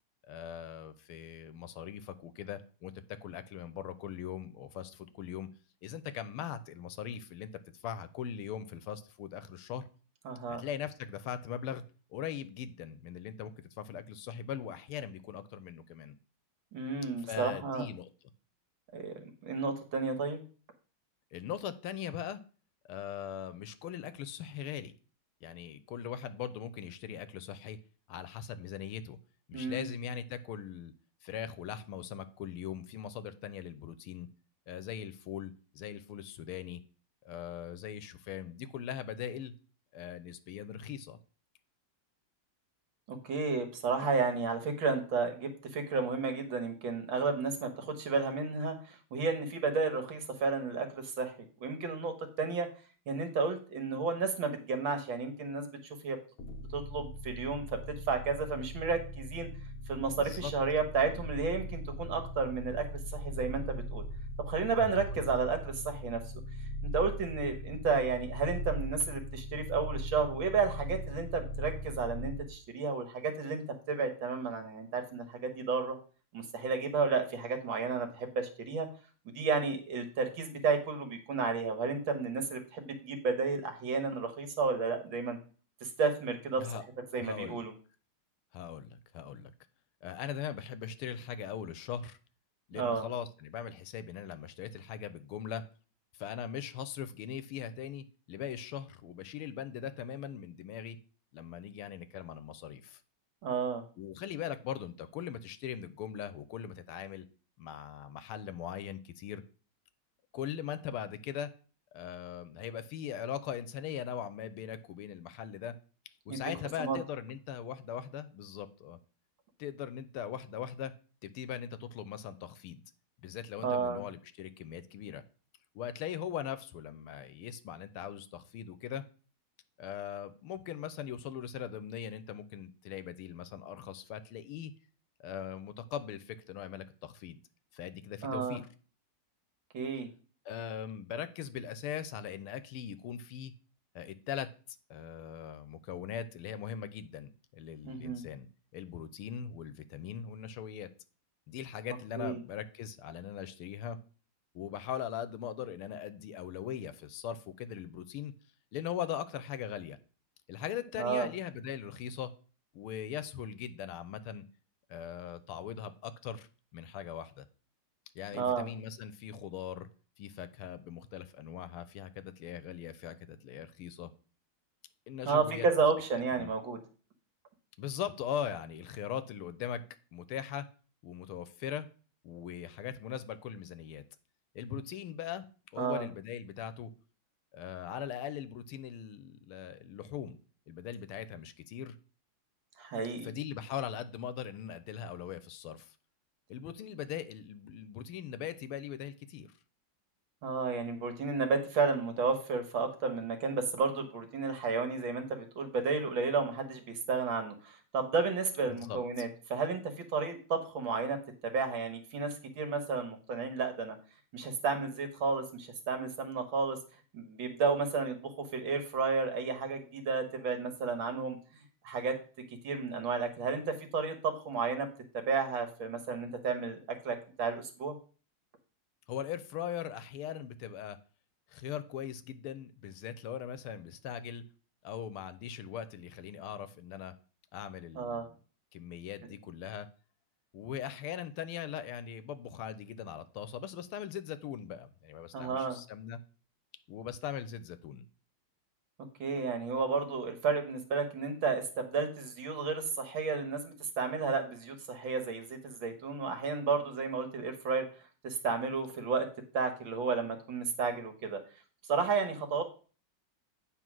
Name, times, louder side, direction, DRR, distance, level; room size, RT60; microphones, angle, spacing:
voice 1, 0.3-2.9 3.2-5.5 5.8-9.8 10.5-11.8 12.1-16.2 17.3-18.1 21.3-22.4 22.9-24.9 25.4-27.8 28.1-29.2 29.5-30.9 31.2-34.3 34.7-36.8 37.2-39.5 39.9-41.2 60.1-60.5 86.6-86.8 87.2-87.6 88.5-89.5 90.0-92.2 92.7-95.6 96.1-101.0 101.3-103.0 104.0-107.2 107.6-109.4 110.3-111.5 111.9-115.7 116.3-119.0 119.6-120.9 121.2-122.8 123.2-125.2 125.7-129.0 129.8-134.7 135.2-137.4 137.7-138.7 140.4-143.5 143.9-144.5 144.9-148.5 148.7-150.9 151.5-154.0 154.5-158.3 158.7-160.0 160.5-162.3 162.7-164.4 164.9-167.5 168.1-169.9 170.2-174.1 175.1-175.7 176.4-176.5 177.8-179.8 180.1-180.7 181.0-181.9 182.2-184.0 184.5-185.4 185.7-186.9 187.5-190.4 190.7-191.9 193.2-195.9 196.5-199.5 208.7-209.0 229.1-231.0 231.5-234.4 234.8-237.1 237.5-238.4 238.7-239.9 240.5-246.2 246.9-248.0, left 9 dB, 85° left, 13 dB, 1.5 m, -40 dB
voice 2, 10.3-10.6 16.7-17.9 18.9-20.4 29.5-29.9 43.1-52.7 53.1-55.8 56.0-56.2 56.7-59.5 59.9-62.9 63.1-64.0 64.5-66.2 66.8-73.6 73.9-76.0 76.3-78.9 79.3-85.4 85.8-86.7 87.1-87.7 92.7-93.1 103.4-103.8 116.3-116.4 116.8-117.0 123.6-124.0 138.2-138.6 139.7-140.1 147.8-148.2 152.2-152.4 161.0-161.3 168.3-168.7 175.3-176.8 185.8-186.1 192.8-193.3 200.4-211.2 211.4-214.0 214.3-216.8 217.1-221.4 221.8-222.2 222.6-224.9 225.1-228.0 238.0-238.3 245.3-245.8 249.2-257.9 258.2-259.3 259.5-261.4 261.9-262.6, right 4 dB, 65° right, 6 dB, 2.0 m, -32 dB
sound 1, 56.4-72.5, equal, 50° left, 1.1 m, -40 dB
9.2 x 3.9 x 6.1 m, 0.38 s
omnidirectional pair, 2.4 m